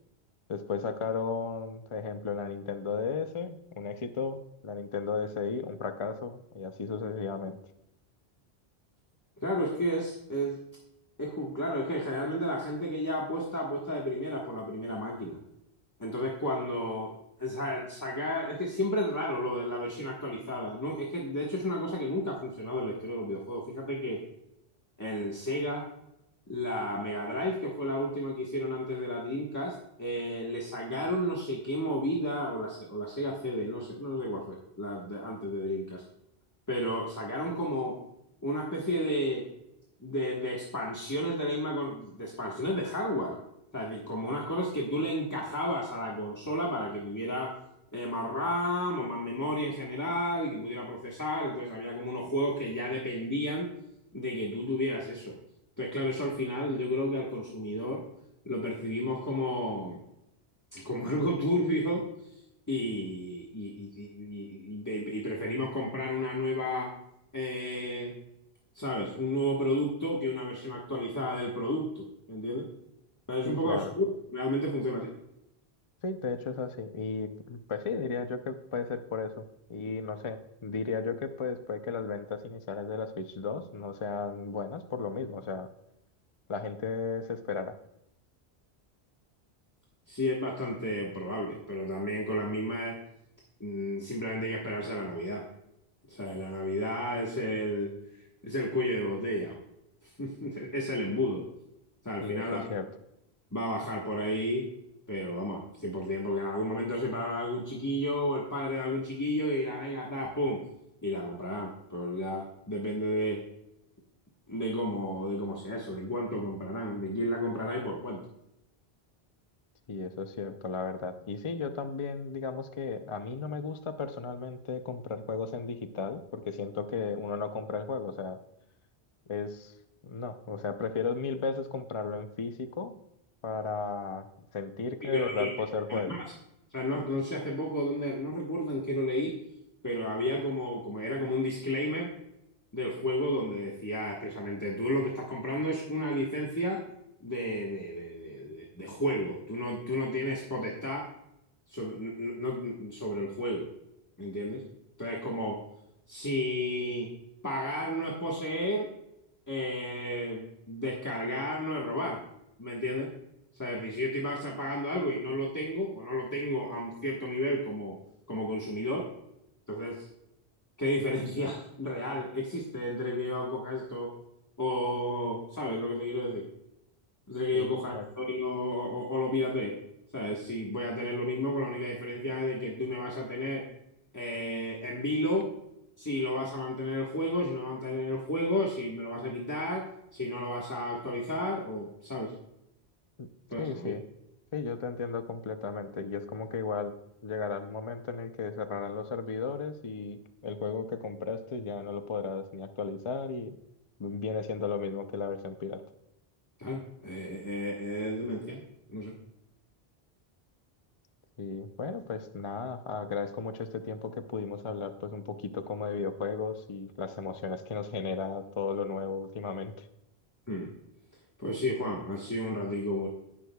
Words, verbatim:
Después sacaron, por ejemplo, la Nintendo D S, un éxito, la Nintendo D S i, un fracaso, y así sucesivamente. Claro, es que es, es, es ju- claro, es que generalmente la gente que ya apuesta, apuesta de primera por la primera máquina. Entonces cuando sa- sacar, es que siempre es raro lo de la versión actualizada, ¿no? Es que de hecho es una cosa que nunca ha funcionado en la historia de los videojuegos. Fíjate que en Sega, la Mega Drive, que fue la última que hicieron antes de la Dreamcast, eh, le sacaron no sé qué movida, o la, Se- o la Sega C D, no sé, no sé cuál fue, la de- antes de Dreamcast, pero sacaron como una especie de, de, de expansiones de la misma, con- de expansiones de hardware. O sea, de como unas cosas que tú le encajabas a la consola para que tuviera eh, más RAM o más memoria en general y que pudiera procesar. Entonces había como unos juegos que ya dependían de que tú tuvieras eso. Entonces, claro, eso al final yo creo que al consumidor lo percibimos como, como algo turbio y, y, y, y, y preferimos comprar una nueva, eh, ¿sabes? Un nuevo producto que una versión actualizada del producto, ¿entiendes? Pero es un Sí, poco claro. absurdo, realmente funciona así. Sí, de hecho es así. Y pues sí, diría yo que puede ser por eso. Y no sé, diría yo que pues puede que las ventas iniciales de la Switch dos no sean buenas por lo mismo. O sea, la gente se esperará. Sí, es bastante probable, pero también con las mismas, mm, simplemente hay que esperarse a la Navidad. O sea, la Navidad es el, es el cuello de botella, es el embudo. O sea, al Sí, final eso es la- cierto. va a bajar por ahí, pero vamos, cien por ciento, porque en algún momento se parará algún chiquillo o el padre de algún chiquillo y dirá, venga, ta, pum, y la comprarán. Pero ya depende de, de cómo, de cómo sea eso, de cuánto comprarán, de quién la comprará y por cuánto. Sí, eso es cierto, la verdad. Y sí, yo también, digamos que a mí no me gusta personalmente comprar juegos en digital porque siento que uno no compra el juego, o sea, es, no, o sea, prefiero mil veces comprarlo en físico para sentir que Y, de pero, verdad poseo el y juego. además, o sea, no, no sé hace poco, dónde, no recuerdo en qué lo leí, pero había como, como era como un disclaimer del juego donde decía expresamente, tú lo que estás comprando es una licencia de, de- de- de- de juego, tú no, tú no tienes potestad sobre, no- no- sobre el juego, ¿me entiendes? Entonces, como si pagar no es poseer, eh, descargar no es robar, ¿me entiendes? O sea, si yo estoy pagando algo y no lo tengo, o no lo tengo a un cierto nivel como, como consumidor, entonces, ¿qué diferencia real existe entre que yo coja esto o, ¿sabes lo que te quiero decir? Entre que yo Sí, coja esto exacto. y no, o, o lo pirate. O sea, si voy a tener lo mismo, con la única diferencia de que tú me vas a tener eh, en vilo, si lo vas a mantener el juego, si no vas a mantener el juego, si me lo vas a quitar, si no lo vas a actualizar, o, ¿sabes? Todo Sí, eso. sí, sí, yo te entiendo completamente. Y es como que igual llegará un momento en el que cerrarán los servidores y el juego que compraste ya no lo podrás ni actualizar y viene siendo lo mismo que la versión pirata. Claro, eh, eh, es demencial, no sé. Y bueno, pues nada, agradezco mucho este tiempo que pudimos hablar pues un poquito como de videojuegos y las emociones que nos genera todo lo nuevo últimamente. Hmm. Pues sí, Juan, ha sido un ratico bueno.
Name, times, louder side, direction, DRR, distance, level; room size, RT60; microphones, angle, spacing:
voice 1, 0.5-4.4 4.6-7.6 73.4-73.9 76.0-85.7 86.5-87.8 102.2-102.9 119.9-128.4 129.3-129.7 130.0-133.0 133.4-134.3 134.5-136.2 177.5-178.1 193.2-193.3 193.6-194.0 194.5-196.9 197.2-203.6 204.0-205.8 211.4-219.9, left 5 dB, 40° left, 8 dB, 0.5 m, -34 dB
voice 2, 9.4-10.6 11.2-15.4 16.0-24.2 25.0-25.9 26.5-36.0 36.7-38.0 38.4-39.5 40.0-43.4 43.7-47.6 47.9-53.7 54.1-55.3 55.8-58.0 58.4-60.0 60.7-62.1 62.7-66.9 67.3-68.1 68.7-72.7 73.3-75.1 90.1-93.0 93.6-95.5 96.1-97.9 98.4-99.6 100.0-101.4 102.0-102.6 103.5-104.7 105.1-110.6 111.0-113.4 114.5-118.2 135.0-135.6 135.9-136.2 136.7-139.4 139.8-142.1 142.7-146.8 147.2-151.1 151.7-153.7 154.2-154.6 155.0-155.6 156.1-157.1 157.4-158.9 159.5-162.2 162.6-163.1 163.5-167.9 168.3-169.1 169.7-170.1 170.8-174.1 174.6-176.5 177.3-179.7 180.1-183.6 184.1-185.5 186.0-189.8 190.1-192.3 193.5-194.0 206.6-208.6 208.9-209.1 220.5-220.7 221.4-223.1, left 1 dB, 15° left, -3 dB, 1.3 m, -32 dB
17.0 x 6.4 x 2.3 m, 0.84 s
omnidirectional pair, 1.1 m